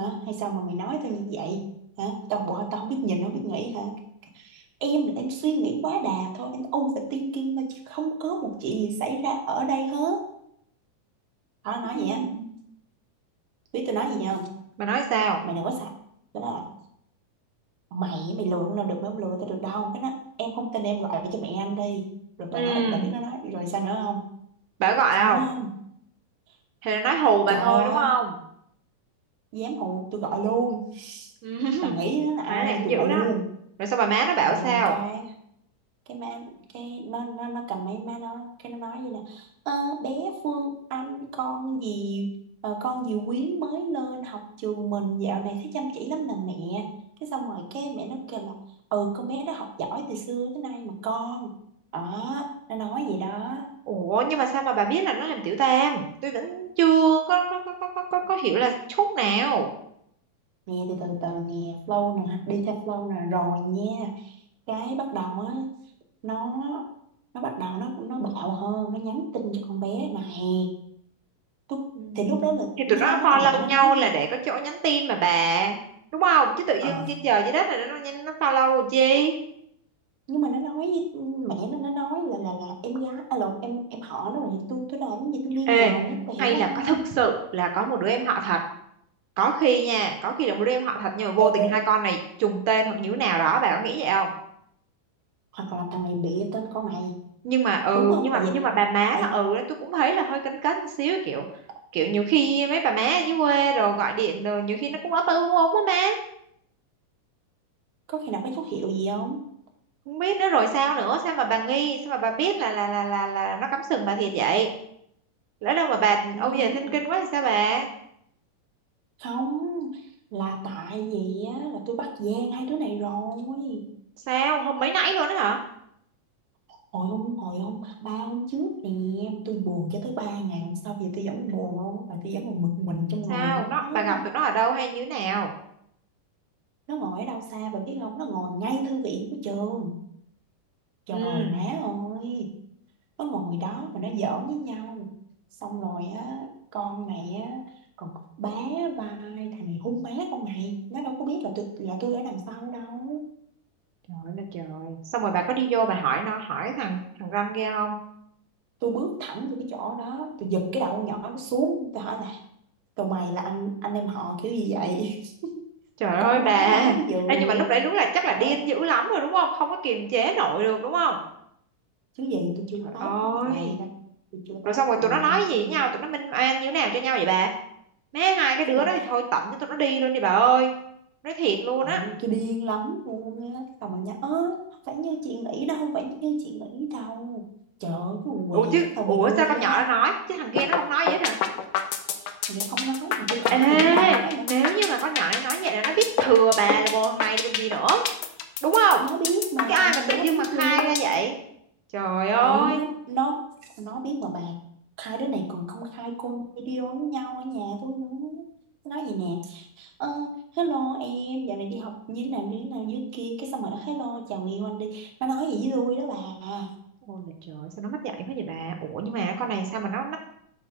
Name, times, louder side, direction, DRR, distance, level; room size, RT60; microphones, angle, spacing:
voice 1, 0.0-1.7 2.0-4.0 4.4-10.2 11.6-12.2 13.7-14.5 15.4-15.9 16.3-16.7 17.9-22.1 22.4-24.3 25.2-25.7 27.5-28.1 29.5-31.3 31.8-33.5 34.4-35.2 36.1-36.4 36.7-42.3 42.6-46.9 47.2-48.6 48.9-51.5 51.9-53.7 60.7-64.4 64.7-65.7 66.2-66.8 67.3-70.7 71.7-71.8 72.2-74.1 76.8-77.1 80.3-87.0 91.4-91.9 95.5-97.2 97.9-98.6 99.1-99.3 102.1-102.2 108.1-109.4 116.3-116.9 119.2-120.0 120.3-123.9 126.9-134.3 136.9-140.0 141.1-142.5 143.2-145.1 145.6-147.6 148.0-148.1 148.4-153.2 158.8-162.4 163.0-165.5 166.3-167.7 168.3-168.6 172.2-173.9 174.3-175.9 178.7-179.1 181.8-184.6 184.9-187.4 187.8-189.9 192.2-194.6 199.0-201.1 202.3-203.4 203.8-204.6 205.0-208.5 208.9-216.7, right 4 dB, 60° right, 1 dB, 1.6 m, -29 dB
voice 2, 11.9-12.5 14.8-15.4 22.5-23.1 24.8-25.4 26.8-28.3 31.4-32.0 32.5-33.3 33.8-34.9 53.9-59.7 72.0-72.5 73.0-75.8 76.1-79.3 85.7-85.9 86.4-88.6 89.4-94.3 97.5-101.5 101.9-106.2 110.1-114.7 115.6-117.9 124.3-125.6 133.3-135.5 141.1-141.6 154.1-158.0 166.0-167.0 167.3-171.2 173.0-173.8 174.7-177.5 178.1-180.7 181.2-182.0 188.5-191.4 193.5-198.0 198.6-199.0 199.7-201.3 201.9-202.8 217.1-220.2, right 7 dB, 80° right, 5 dB, 2.1 m, -23 dB
sound 1, 190.6-190.8 191.1-201.1, left 9 dB, 90° left, 2.3 m, -25 dB
7.4 x 4.0 x 6.0 m, 0.71 s
omnidirectional pair, 3.7 m